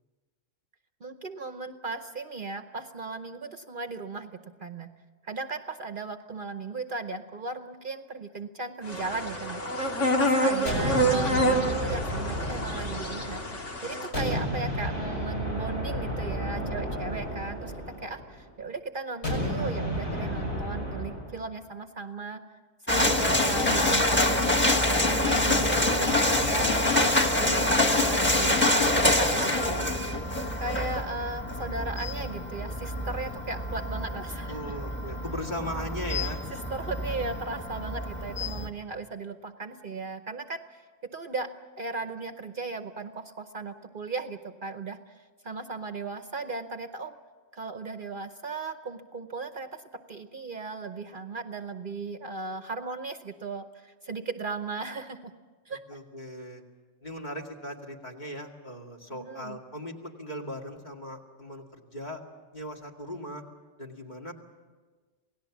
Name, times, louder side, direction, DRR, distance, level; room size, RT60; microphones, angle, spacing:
voice 1, 1.0-4.3 4.6-4.9 5.2-9.6 10.2-13.4 13.8-17.7 18.0-22.4 22.8-26.9 27.4-29.9 30.6-34.8 36.5-40.8 41.1-41.5 41.8-47.1 47.5-55.3 55.7-56.0 59.1-59.6, right 3 dB, 50° right, 8 dB, 0.9 m, -36 dB
sound 1, 8.9-14.1, right 1 dB, 75° left, 2.4 m, -27 dB
sound 2, 10.7-13.7 14.1-18.4 19.2-21.3, equal, 55° left, 6.6 m, -32 dB
sound 3, 22.9-38.7, left 1 dB, 10° left, 1.4 m, -26 dB
voice 2, 34.5-36.4 55.9-56.6 57.0-62.2 62.5-63.4 63.8-64.3, equal, 35° left, 3 dB, 2.4 m, -38 dB
27.5 x 18.0 x 7.3 m, 1.4 s
omnidirectional pair, 1.3 m